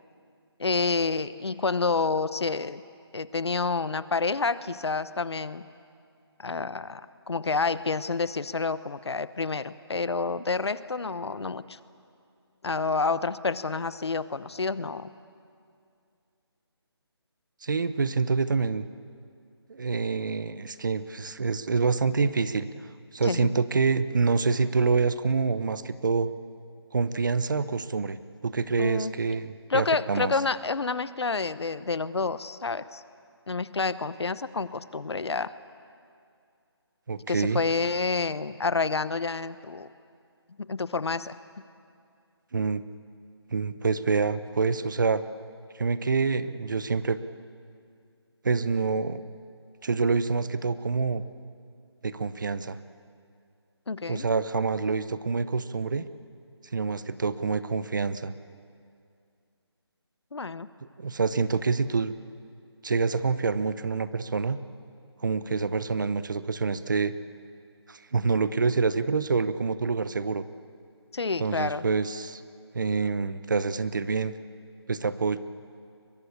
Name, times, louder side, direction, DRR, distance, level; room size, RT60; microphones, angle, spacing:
voice 1, 0.6-2.8 3.1-5.6 6.4-7.0 7.3-11.8 12.6-15.1 23.2-23.5 28.8-29.1 29.7-33.0 33.5-35.5 37.3-39.9 40.6-41.6 53.9-54.3 60.3-60.7 71.1-71.9, left 4 dB, 70° left, 15 dB, 1.1 m, -29 dB
voice 2, 17.6-18.9 19.7-22.7 23.1-26.3 26.9-30.3 37.1-37.6 42.5-42.8 43.5-45.2 45.8-47.2 48.4-49.2 49.8-51.2 52.0-52.8 54.1-56.1 56.7-58.3 61.0-62.1 62.8-64.6 65.2-67.1 67.9-70.4 71.4-72.4 72.7-74.3 74.9-75.4, right 4 dB, 45° right, 14 dB, 0.9 m, -26 dB
22.5 x 22.5 x 8.7 m, 2.4 s
figure-of-eight pair, 170°, 14 cm